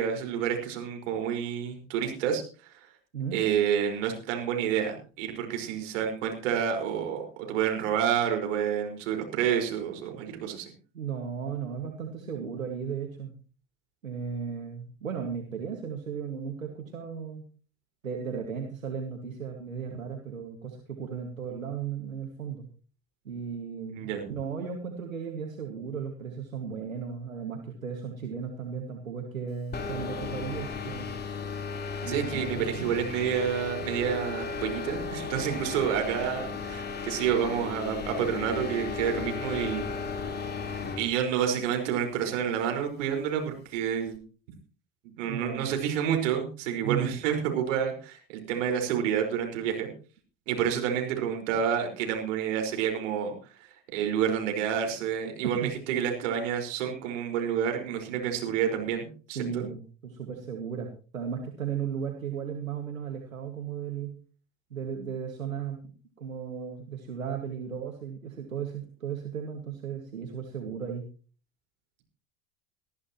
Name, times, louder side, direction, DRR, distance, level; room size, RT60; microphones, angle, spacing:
voice 1, 0.0-2.4 2.7-2.9 3.3-10.7 24.0-24.3 32.1-39.9 40.7-44.2 45.2-49.9 50.5-53.3 53.9-59.6, right 8 dB, 65° right, 3 dB, 5.1 m, -29 dB
voice 2, 10.9-13.4 14.0-17.4 18.0-22.7 23.3-31.1 32.0-32.9 45.3-45.7 46.8-47.1 55.4-55.7 59.3-60.9 61.1-64.1 64.7-65.9 66.2-71.0, right 7 dB, 90° right, 2 dB, 2.1 m, -35 dB
sound 1, 29.7-41.1, left 5 dB, 25° left, 3.7 m, -35 dB
20.5 x 14.0 x 3.0 m, 0.39 s
hypercardioid pair, 75°, 39 cm